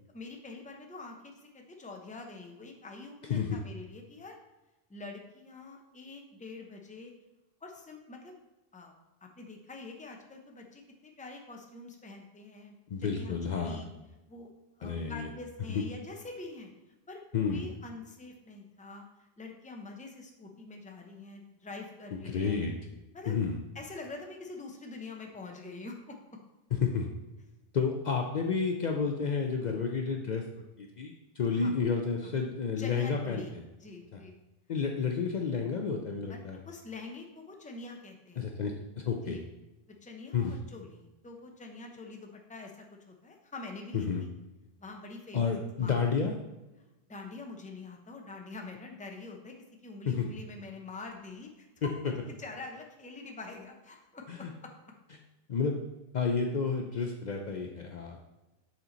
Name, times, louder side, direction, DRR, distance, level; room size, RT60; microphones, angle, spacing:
voice 1, 0.1-4.4 4.9-7.1 7.6-8.4 8.7-8.9 9.2-13.9 14.3-16.7 17.1-22.6 23.1-23.3 23.7-26.4 31.5-31.8 32.2-32.3 32.8-33.5 33.8-34.4 36.3-36.4 36.6-38.5 39.2-39.5 40.0-44.3 44.8-45.9 47.1-49.6 49.8-51.9 52.3-54.7, left 3 dB, 10° left, 2 dB, 0.6 m, -45 dB
voice 2, 12.9-13.8 14.8-15.3 15.7-15.8 17.3-17.6 22.1-22.7 23.3-23.6 26.7-27.1 27.7-30.4 30.8-33.4 34.1-34.2 34.7-36.6 38.4-39.4 40.3-40.6 43.9-44.2 45.3-46.3 50.1-50.3 51.8-52.1 54.3-54.5 55.5-55.8 56.1-58.2, left 5 dB, 55° left, 2 dB, 0.6 m, -30 dB
6.9 x 4.4 x 3.9 m, 1.0 s
omnidirectional pair, 1.0 m